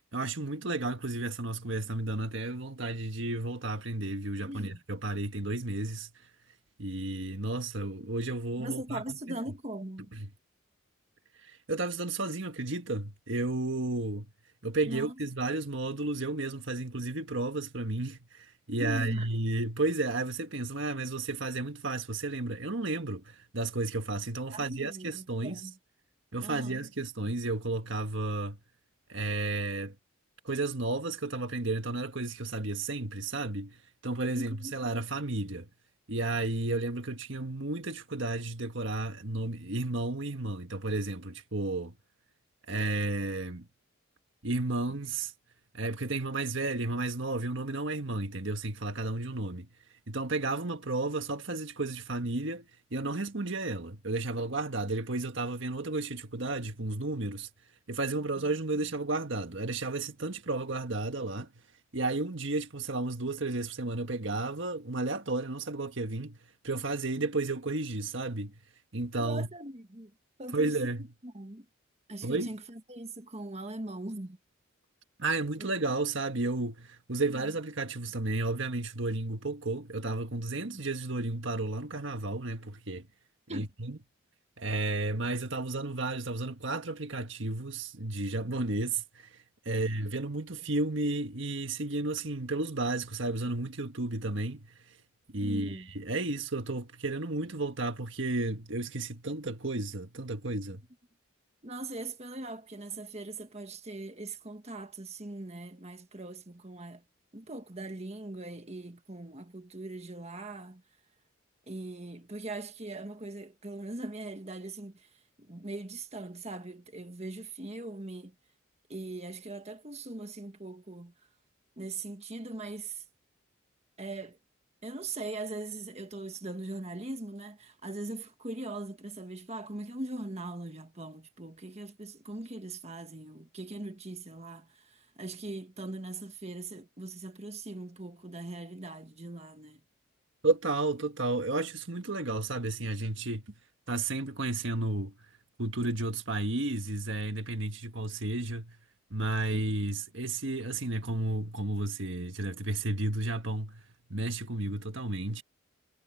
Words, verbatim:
Eu acho muito legal, inclusive, essa nossa conversa tá me dando até vontade de voltar a aprender, viu, japonês, porque eu parei tem dois meses e, nossa, hoje eu vou Você voltar estava com estudando certeza. como? Eu tava estudando sozinho, acredita? Eu eu peguei, eu Não. fiz vários módulos, eu mesmo fazia inclusive provas pra mim. E Hum. aí, pois é, aí você pensa, ah, mas você faz é muito fácil, você lembra? Eu não lembro das coisas que eu faço, então eu fazia as Ai, bom. questões, eu fazia Ah, as questões e eu colocava é, coisas novas que eu tava aprendendo, então não era coisas que eu sabia sempre, sabe? Então, por exemplo, sei lá, era família. E aí eu lembro que eu tinha muita dificuldade de decorar nome, irmão e irmã. Então, por exemplo, tipo, é, irmãs, é, porque tem irmã mais velha, irmã mais nova, e o nome não é irmã, entendeu? Você tem que falar cada um de um nome. Então eu pegava uma prova só pra fazer de coisa de família e eu não respondia ela. Eu deixava ela guardada. E depois eu tava vendo outra coisa de dificuldade, tipo uns números, e fazia uma prova só de número e deixava guardado. Aí eu deixava esse tanto de prova guardada lá. E aí um dia, tipo, sei lá, umas duas, três vezes por semana eu pegava uma aleatória, não sabia qual que ia vir, pra eu fazer e depois eu corrigir, sabe? Então, nossa, amigo, fazer pois isso é. não. Acho que eu Oi? tinha que fazer isso com o alemão. Ah, é muito legal, sabe? Eu usei vários aplicativos também. Obviamente, o Duolingo pocou. Eu tava com duzentos dias de Duolingo, parou lá no carnaval, né? Porque, enfim. É, mas eu tava usando vários, tava usando quatro aplicativos de japonês, é, vendo muito filme e seguindo, assim, pelos básicos, sabe? Usando muito YouTube também. E Hum. é isso, eu tô querendo muito voltar porque eu esqueci tanta coisa, tanta coisa. Nossa, e é super legal, porque nessa feira você pode ter esse contato, assim, né, mais próximo com a, um pouco da língua e, com a cultura de lá. E porque eu acho que é uma coisa, pelo menos na minha realidade, assim, meio distante, sabe? Eu vejo filme e acho que eu até consumo, assim, um pouco nesse sentido, mas. Eu não sei, às vezes eu estou estudando jornalismo, né? Às vezes eu fico curiosa para saber, tipo, ah, como é que é um jornal no Japão? Tipo, o que que as pessoas, como que eles fazem? O que que é notícia lá? Acho que estando nessa feira, você você se aproxima um pouco da realidade de lá, né? Total, total. Eu acho isso muito legal, sabe? Assim, a gente tá sempre conhecendo cultura de outros países, é independente de qual seja, mas esse, assim, né, como, como você já deve ter percebido, o Japão mexe comigo totalmente.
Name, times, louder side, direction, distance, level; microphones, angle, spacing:
voice 1, 0.1-6.1 6.8-9.0 9.3-9.4 10.1-10.3 11.4-14.3 14.6-25.6 26.3-28.6 29.1-30.0 30.4-33.8 34.0-35.7 36.1-41.9 42.7-43.7 44.4-45.3 45.7-49.7 50.1-52.7 52.9-57.5 57.9-61.5 61.9-66.4 66.6-68.6 68.9-69.5 70.5-71.1 72.2-72.5 75.2-83.1 83.5-84.0 84.6-89.3 89.7-94.7 95.3-100.8 140.4-143.5 143.9-145.1 145.6-148.8 149.1-153.8 154.1-155.4, right 2 dB, 60° right, 1.6 m, -32 dB
voice 2, 4.4-4.8 8.6-10.1 14.9-15.1 18.8-19.3 24.5-25.8 26.4-26.8 34.3-34.7 58.8-58.9 69.2-70.1 70.4-70.9 71.2-71.6 72.1-74.4 75.6-75.7 80.6-80.8 83.5-83.7 95.4-95.9 101.6-107.0 107.3-110.8 111.7-115.2 115.5-118.3 118.9-121.1 121.8-123.0 124.0-124.4 124.8-139.8 149.5-149.6, right 2 dB, 30° right, 1.5 m, -40 dB
head